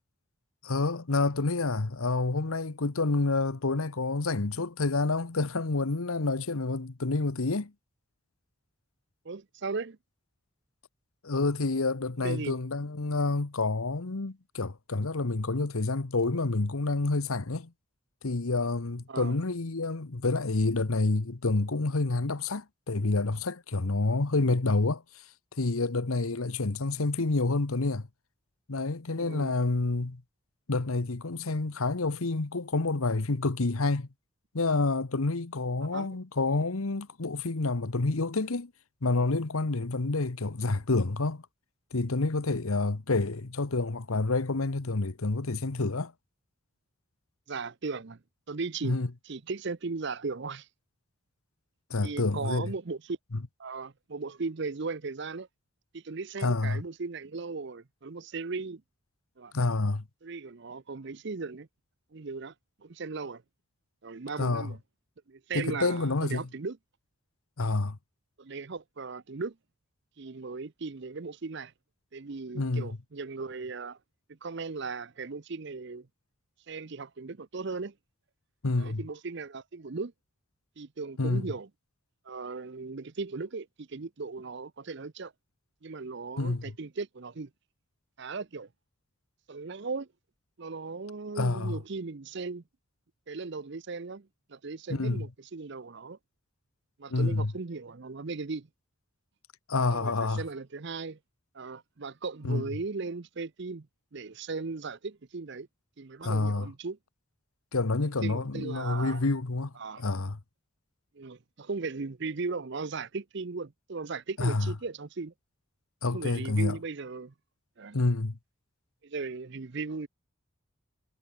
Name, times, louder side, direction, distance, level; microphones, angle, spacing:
voice 1, 0.6-7.7 11.2-17.7 18.2-25.2 25.6-28.1 28.7-30.2 30.7-34.1 34.5-38.7 39.0-41.4 41.9-46.1 48.8-49.1 51.9-52.7 56.4-56.8 59.5-60.0 64.4-64.7 65.5-66.4 67.6-68.0 72.5-72.9 78.6-79.0 81.2-81.5 86.4-86.6 91.4-91.8 94.9-95.3 97.1-97.5 99.7-100.4 102.4-102.7 106.2-106.7 107.7-110.4 114.4-114.7 116.0-116.8 117.9-118.4, left 3 dB, 90° left, 1.1 m, -28 dB
voice 2, 9.2-10.0 12.2-12.6 19.1-19.3 29.2-29.5 35.9-36.1 47.5-48.2 48.5-49.0 49.3-50.7 52.0-53.2 53.6-55.5 55.9-58.8 59.4-59.5 60.2-61.7 62.1-62.5 62.8-63.4 64.0-64.8 65.3-66.8 68.4-69.6 70.2-71.7 72.1-74.0 74.3-76.1 76.7-77.9 78.8-80.1 80.8-81.7 82.3-85.3 85.8-87.5 88.2-88.7 89.5-90.1 90.6-92.6 93.3-96.2 97.0-98.7 99.9-101.2 101.5-103.9 104.1-105.7 106.0-107.0 108.2-109.2 109.8-110.0 111.1-115.3 116.1-117.3 117.8-118.0 119.0-120.1, right 4 dB, 55° right, 0.7 m, -37 dB
head